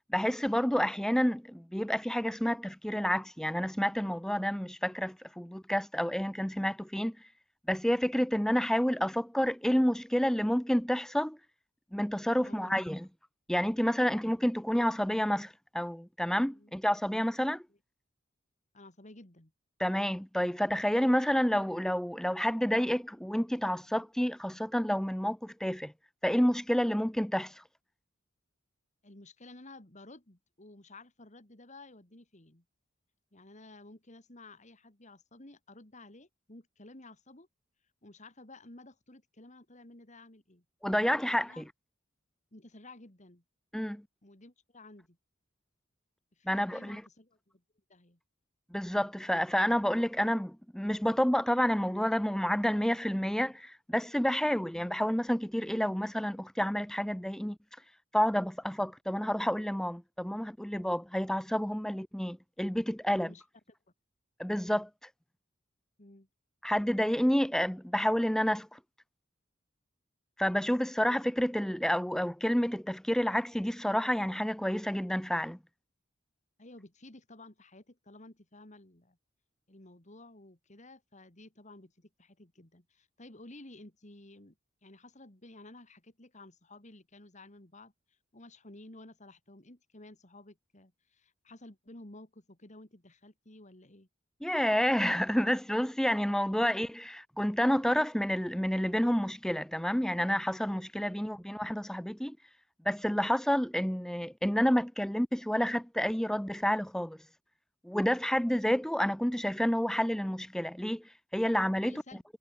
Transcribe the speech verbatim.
باحس برضه أحيانًا بيبقى في حاجة اسمها التفكير العكسي، يعني أنا سمعت الموضوع ده مش فاكرة في في podcast أو أيًا كان سمعته فين، بس هي فكرة إن أنا أحاول أفكّر إيه المشكلة اللي ممكن تحصل من تصرُّف معيّن، يعني أنتِ مثلًا أنتِ ممكن تكوني عصبية مثلًا أو تمام، أنتِ عصبية مثلًا؟ أنا عصبية جدًا. تمام، طيب فتخيّلي مثلًا لو لو لو حد ضايقِك وأنتِ اتعصبتِ خاصةً لو من موقف تافه، فإيه المشكلة اللي ممكن تحصل؟ المشكلة إن أنا بارُد ومش عارفة الرَد ده بقى يودّيني فين. يعني أنا ممكن أسمع أي حد يعصّبني أرُد عليه، ممكن كلام يعصّبه ومش عارفة بقى مدى خطورة الكلام اللي طالع منّي ده أعمل إيه. وضيّعتِ يعني أنا حقِّك. متسرعة جدًا، إمم، ودي مشكلة عندي، ما أنا في باقول أي لِك تصرُّف بيودّيني في داهية. بالضبط، ف فأنا باقول لِك أنا م مش باطبّق طبعًا الموضوع ده بمعدّل مية في المية بس باحاول، يعني باحاول مثلًا كتير إيه لو مثلًا أختي عملت حاجة تضايقني فاقعد أبف أفكّر طَب أنا هاروح أقول لماما، طَب ماما هتقول لبابا، هيتعصبوا هُم الاتنين، البيت اتقلب، المشكلة هتكبر. بالضبط، إمم. حد ضايقني آآ باحاول إن أنا أسكت. فباشوف الصراحة فكرة ال أو أو كلمة التفكير العكسي دي الصراحة يعني حاجة كويسة جدًا فعلًا. أيوه بتفيدِك طبعًا في حياتِك طالما أنتِ فاهمة ال الموضوع وكده، فدي طبعًا بتفيدِك في حياتِك جدًا. طيب قولي لي أنتِ يعني حصلت ب يعني أنا حكيت لِك عن صحابي اللي كانوا زعلانين من بعض ومشحونين وأنا صالحتهم، أنتِ كمان صحابِك حصل بينهم موقف وكده وأنتِ اتدخلتِ والّا إيه؟ ياه! بس بُصّي يعني الموضوع إيه، كنت أنا طرف من ال من اللي بينهم مشكلة تمام، يعني أنا حصل مشكلة بيني وبين واحدة صاحبتي، بس اللي حصل إن إن أنا ما اتكلمتش ولا خدت أي رد فعل خالص، وده في حد ذاته أنا كنت شايفاه إن هو حل للمشكلة، ليه؟ هي اللي حل عملته سلبي.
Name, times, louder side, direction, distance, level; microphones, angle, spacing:
voice 1, 0.1-7.2 7.7-11.4 11.9-13.1 13.5-17.6 19.8-25.9 26.2-27.5 40.8-41.7 43.7-44.0 46.5-47.0 48.7-57.6 58.1-63.3 64.4-64.9 66.6-68.8 70.4-75.6 94.4-102.4 102.9-107.2 107.8-111.0 111.3-112.2, equal, 5° left, 0.7 m, -29 dB
voice 2, 12.4-12.8 14.0-14.2 16.5-16.7 17.7-17.8 18.7-19.5 29.0-32.6 33.3-37.5 38.0-40.6 41.1-41.7 42.5-43.4 43.9-45.2 46.3-47.6 47.9-48.2 54.4-54.7 63.2-63.4 66.0-66.3 76.6-79.2 79.7-84.6 84.8-87.9 88.3-94.1 111.8-112.2, left 2 dB, 40° left, 3.1 m, -53 dB
head